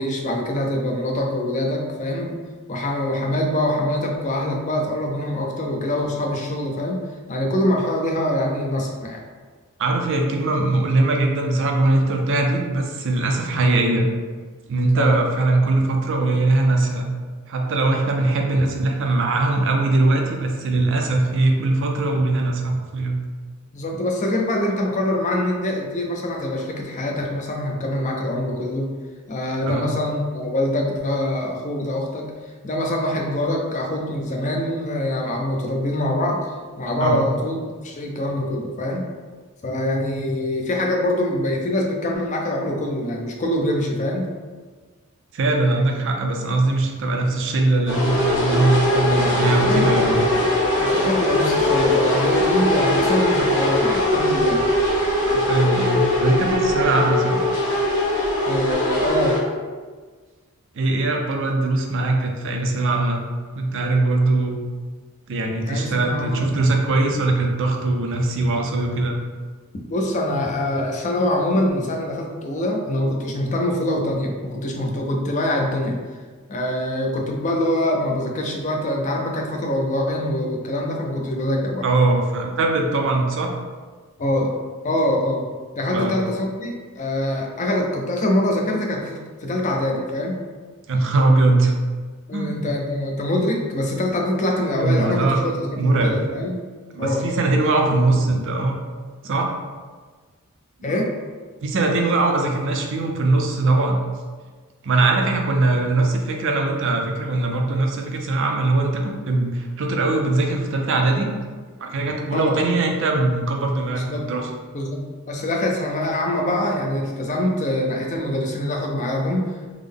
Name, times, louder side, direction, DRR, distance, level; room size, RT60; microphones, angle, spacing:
voice 1, 0.0-2.4 2.7-9.2 14.9-15.2 23.7-28.9 29.3-32.3 32.6-39.1 39.6-44.3 49.4-50.2 50.8-54.7 58.5-59.4 65.7-66.6 69.9-76.0 76.5-81.9 84.2-84.6 84.8-85.4 85.8-90.4 92.3-96.6 97.0-97.2 100.8-101.1 112.3-112.6 113.9-114.2 114.7-119.5, left 1 dB, 35° left, 1 dB, 0.4 m, -24 dB
voice 2, 9.8-14.1 14.7-17.1 17.5-23.2 29.7-29.9 37.0-37.2 45.3-50.3 55.2-57.4 60.7-63.3 63.5-64.6 65.3-69.2 81.8-83.5 85.9-86.1 90.9-91.7 92.3-92.7 94.8-95.4 95.8-96.2 96.9-98.8 99.2-99.5 100.8-100.9 101.6-104.0 104.8-111.3 111.8-114.5, right 2 dB, 55° right, 2 dB, 0.5 m, -21 dB
sound 1, 47.9-59.4, left 1 dB, 55° left, 1.2 m, -20 dB
3.6 x 2.1 x 3.4 m, 1.5 s
head